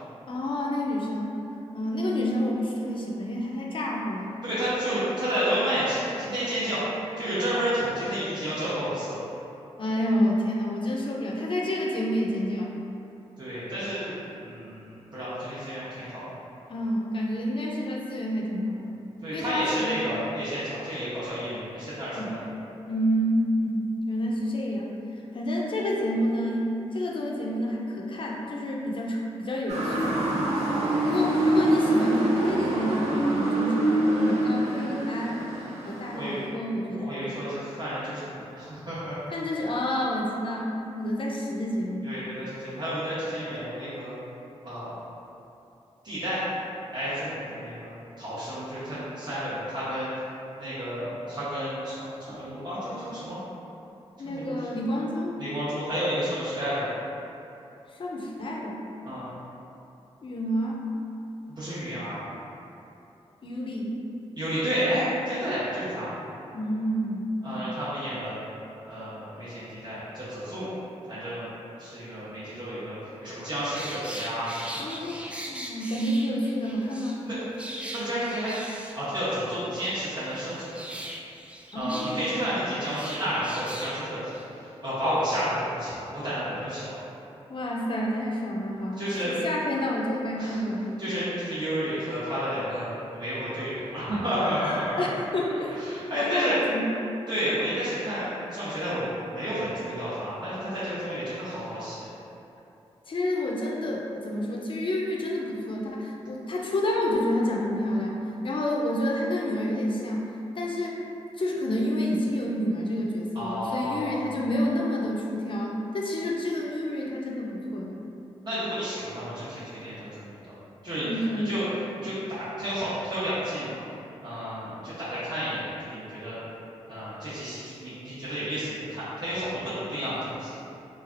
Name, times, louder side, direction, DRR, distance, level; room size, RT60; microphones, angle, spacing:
voice 1, 0.3-1.3 1.7-4.3 9.8-12.7 16.7-19.0 19.3-20.0 22.2-22.3 22.9-30.2 31.0-35.4 35.8-37.5 39.3-42.1 54.2-55.4 57.9-58.7 60.2-60.8 63.4-63.9 66.5-67.3 74.8-77.2 81.7-82.4 87.5-91.0 94.3-95.8 96.1-96.9 103.1-110.3 110.5-111.0 111.4-118.0 121.0-121.6, left 1 dB, 50° left, -2 dB, 0.5 m, -29 dB
voice 2, 4.4-6.9 7.2-9.1 13.4-16.3 19.2-22.4 36.1-36.4 37.0-39.2 42.0-44.1 44.6-44.9 46.0-46.5 46.9-47.9 48.2-50.1 50.6-53.4 54.2-54.7 55.4-56.9 59.0-59.3 61.6-62.2 64.4-66.1 67.4-68.4 68.9-70.7 71.1-71.5 71.8-72.9 73.2-75.1 77.2-77.4 77.9-78.5 79.0-80.8 81.7-86.9 89.0-89.4 90.4-90.6 91.0-95.0 95.9-96.6 97.3-102.1 113.3-114.3 118.4-120.5 120.8-121.1 121.4-121.6 121.9-123.7 124.2-126.4 126.9-130.6, equal, 40° right, -13 dB, 1.0 m, -31 dB
Motor vehicle (road) / Siren, 29.7-36.4, right 1 dB, 75° right, 0.5 m, -25 dB
sound 1, 73.6-77.2 77.6-79.3 79.6-84.0 84.3-84.4, right 1 dB, 10° right, 0.3 m, -40 dB
3.2 x 2.2 x 2.5 m, 2.8 s
cardioid pair, 60°, 11 cm